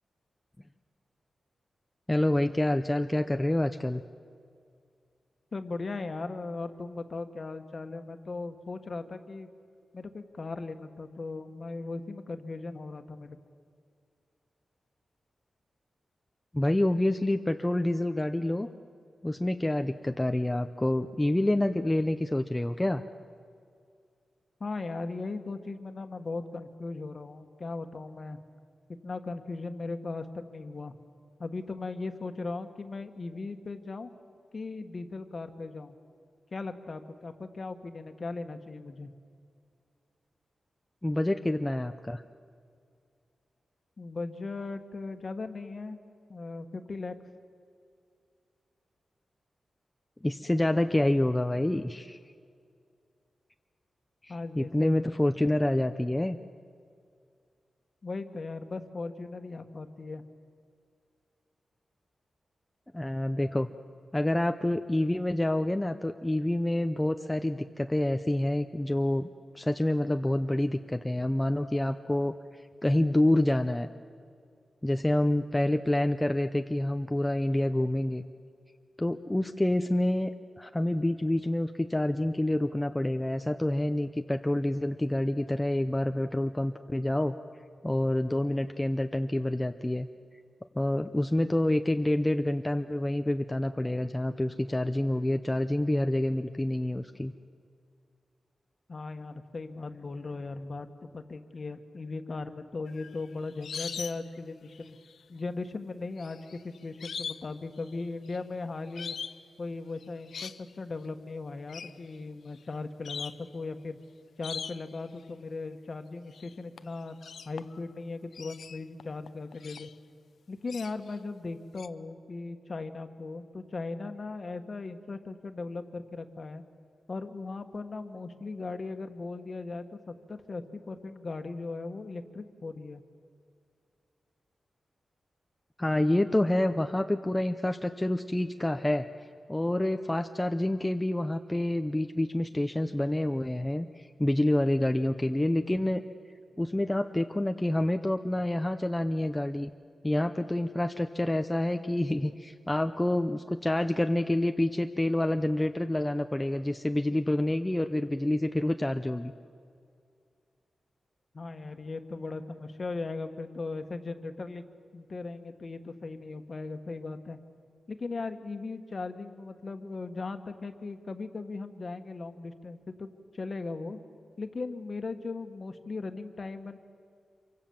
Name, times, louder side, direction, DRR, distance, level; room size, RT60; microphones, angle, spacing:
voice 1, 2.1-4.0 16.5-18.7 19.2-23.0 41.0-42.2 50.2-52.2 54.2-56.4 62.9-63.7 64.1-69.3 69.5-72.4 72.8-73.9 74.8-78.2 79.0-87.3 87.8-90.1 90.7-97.3 135.8-139.1 139.5-146.0 146.6-149.7 150.0-159.3, left 1 dB, 10° left, 7 dB, 0.6 m, -27 dB
voice 2, 5.5-9.5 9.9-13.4 24.6-28.4 29.0-30.9 31.4-34.1 34.5-35.9 36.5-39.1 44.0-46.0 46.3-47.1 54.3-55.1 58.0-60.2 98.9-105.0 105.3-106.4 106.6-109.2 109.6-114.0 114.4-117.2 117.4-119.9 120.5-126.6 127.1-133.0 161.3-164.6 164.9-167.4 167.9-173.1 173.3-174.0 174.4-176.8, left 3 dB, 40° left, 8 dB, 1.5 m, -38 dB
sound 1, 102.9-104.4 104.7-105.2 106.2-107.5 107.8-108.4 109.0-109.4 110.0-110.6 111.7-112.0 112.6-112.7 113.0-113.5 114.4-115.0 116.4-116.5 116.8-117.9 118.3-120.0 120.7-121.2 121.8-121.9, left 6 dB, 85° left, 0.7 m, -40 dB
27.0 x 24.0 x 7.3 m, 2.3 s
wide cardioid pair, 135°, 0 cm